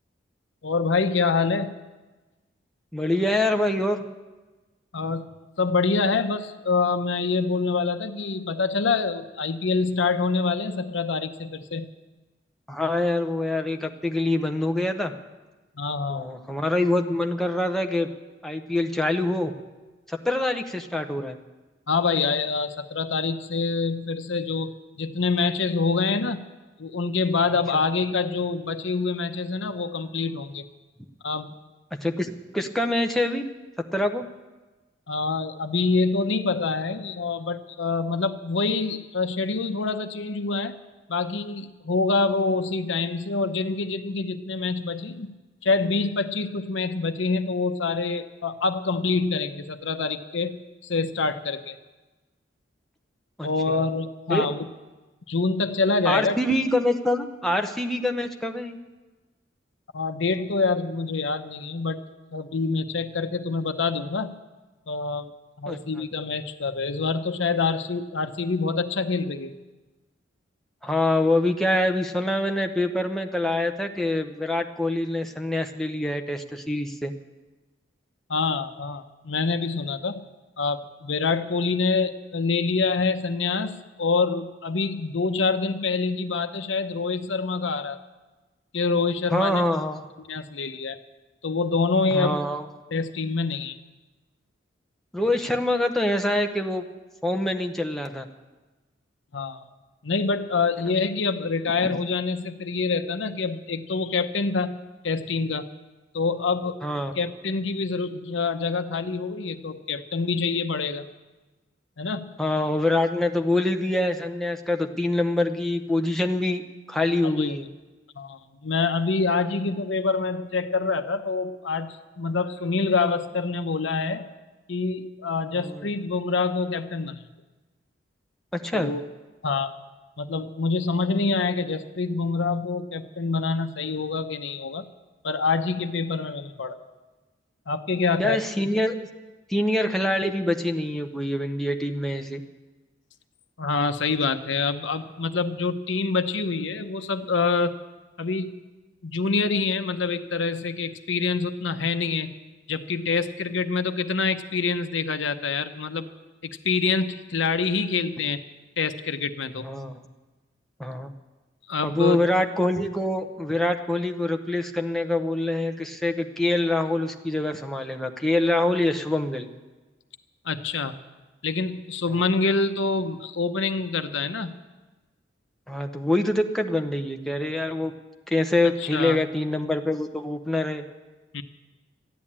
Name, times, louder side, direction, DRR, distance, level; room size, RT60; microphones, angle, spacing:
voice 1, 0.6-1.7 4.9-11.9 15.8-16.3 21.9-26.4 26.8-30.6 31.2-31.5 35.1-40.8 41.1-45.3 45.6-51.8 53.4-54.7 55.3-56.4 59.9-62.1 62.3-64.4 64.9-65.3 65.6-69.6 78.3-80.2 80.6-88.0 88.7-89.6 90.3-91.0 91.4-92.4 92.9-93.8 99.3-99.6 100.0-104.8 105.0-105.7 106.1-106.8 107.1-111.1 112.0-112.3 117.2-117.6 118.2-124.3 124.7-127.3 128.7-129.0 129.4-129.8 130.2-134.9 135.2-136.8 137.7-138.4 143.6-147.7 148.2-148.6 149.0-152.3 152.7-156.1 156.4-158.4 158.8-159.7 161.7-162.2 170.4-171.0 171.4-174.5 178.8-179.2 181.3-181.4, left 4 dB, 80° left, 9 dB, 0.8 m, -26 dB
voice 2, 2.9-4.0 12.7-15.1 16.1-18.1 18.4-19.5 20.1-21.4 27.7-27.8 32.0-33.4 33.9-34.2 53.4-53.8 54.3-54.5 56.1-58.8 65.7-65.8 70.8-77.1 89.3-90.0 92.1-92.6 95.1-96.8 97.2-98.3 101.8-101.9 106.8-107.1 112.4-116.6 116.9-117.7 125.6-125.9 128.5-128.9 138.2-138.9 139.5-142.4 159.6-159.9 160.8-161.1 161.8-169.5 175.7-177.9 178.3-180.8, left 1 dB, ahead, 3 dB, 0.8 m, -25 dB
13.5 x 10.5 x 8.7 m, 1.2 s
head